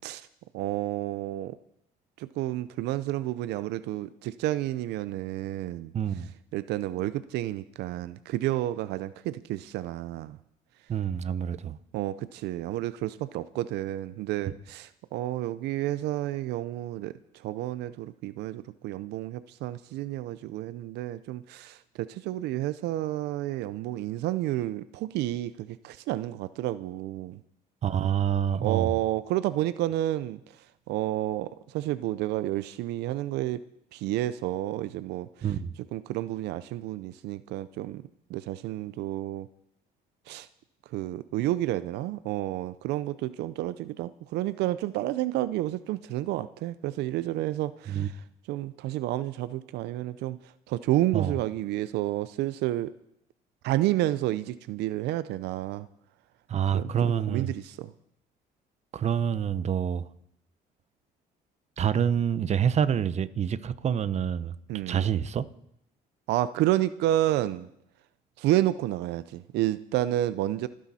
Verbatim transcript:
어 쪼끔 불만스러운 부분이 아무래도 직장인이면은 음, 일단은 월급쟁이니깐 급여가 가장 크게 느껴지잖아. 음, 아무래도. 어, 그치. 아무래도 그럴 수밖에 없거든. 근데, 음, 어, 여기 회사의 경우, 네, 저번에도 그렇고, 이번에도 그렇고, 연봉 협상 시즌이어가지고 했는데, 좀, 대체적으로 이 회사의 연봉 인상률 폭이 그렇게 크진 않는 것 같더라고. 아, 어, 어, 그러다 보니까는, 어, 사실 뭐 내가 열심히 하는 거에 비해서, 이제 뭐, 음, 조금 그런 부분이 아쉬운 부분이 있으니까, 좀, 내 자신도, 그 의욕이라 해야 되나? 어, 그런 것도 좀 떨어지기도 하고 그러니까는 좀 다른 생각이 요새 좀 드는 것 같아. 그래서 이래저래 해서 음, 좀 다시 마음 좀 잡을 겸 아니면은 좀 더 좋은 곳을 어, 가기 위해서 슬슬 다니면서 이직 준비를 해야 되나 아, 그런 좀 고민들이 그러면은, 있어. 그러면은 너 다른 이제 회사를 이제 이직할 거면은 음. 자신 있어? 아, 그러니까 구해놓고 나가야지. 일단은 먼저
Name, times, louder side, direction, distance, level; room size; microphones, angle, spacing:
voice 1, 0.5-1.6 2.2-5.9 6.5-10.4 11.9-17.1 17.4-27.4 28.6-30.4 30.9-33.6 33.9-35.3 35.9-38.0 38.3-39.5 40.3-40.5 40.9-48.1 48.5-50.4 50.7-52.9 53.6-55.9 56.7-57.9 64.7-65.0 66.3-67.7 68.4-70.7, right 15 dB, 85° right, 0.6 m, -30 dB
voice 2, 5.9-6.3 10.9-11.8 27.8-29.0 35.4-35.7 47.9-48.1 51.1-51.4 56.5-57.5 58.9-60.1 61.8-65.4, right 8 dB, 40° right, 0.8 m, -27 dB
28.5 x 10.0 x 4.2 m
cardioid pair, 110°, 17 cm